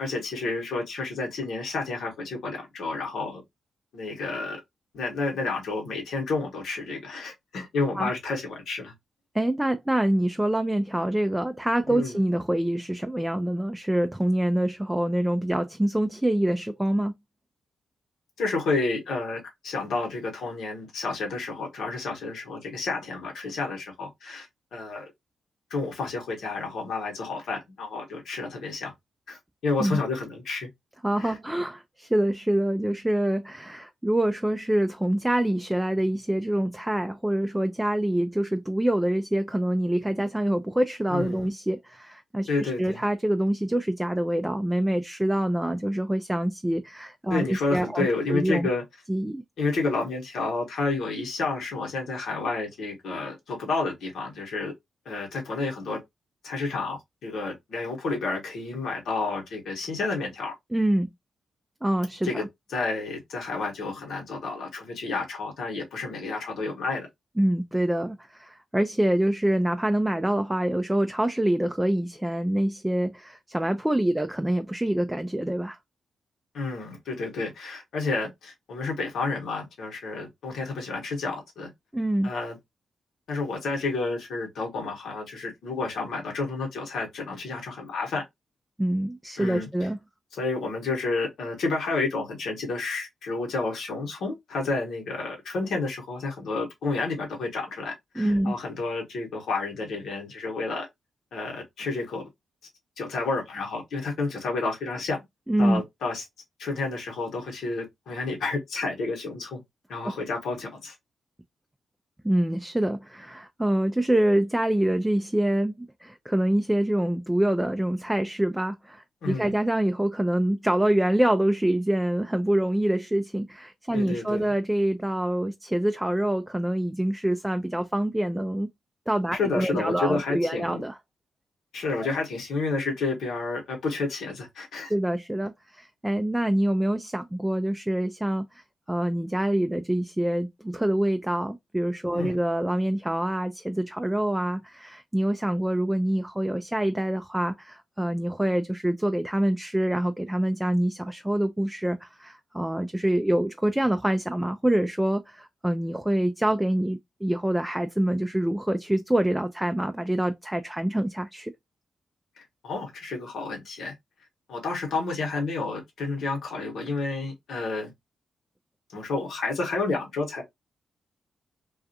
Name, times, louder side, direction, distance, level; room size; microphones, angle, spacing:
voice 1, 0.0-3.4 3.9-4.6 4.9-8.9 11.9-12.2 18.4-25.1 25.7-28.9 29.3-30.7 31.2-31.4 41.1-41.5 42.5-43.0 47.3-48.8 49.6-54.7 55.0-56.0 56.4-60.5 62.2-62.4 62.7-67.1 76.5-81.7 82.2-82.6 83.3-88.2 89.4-89.7 90.3-100.9 101.3-102.2 103.0-105.2 105.6-106.2 106.6-109.6 109.9-110.9 119.2-119.5 123.9-124.5 129.3-130.8 131.7-134.9 142.1-142.4 162.6-163.9 164.5-167.9 168.9-170.4, left 3 dB, 80° left, 1.1 m, -30 dB
voice 2, 9.3-17.1 29.8-30.0 31.0-48.7 49.1-49.4 60.7-61.1 61.8-62.5 67.4-75.8 81.9-82.3 88.8-90.0 98.2-98.5 105.5-105.8 110.0-110.2 112.2-115.7 116.0-128.7 129.1-131.0 134.9-161.5, right 1 dB, 10° right, 0.3 m, -26 dB
2.4 x 2.3 x 2.6 m
cardioid pair, 70°, 0 cm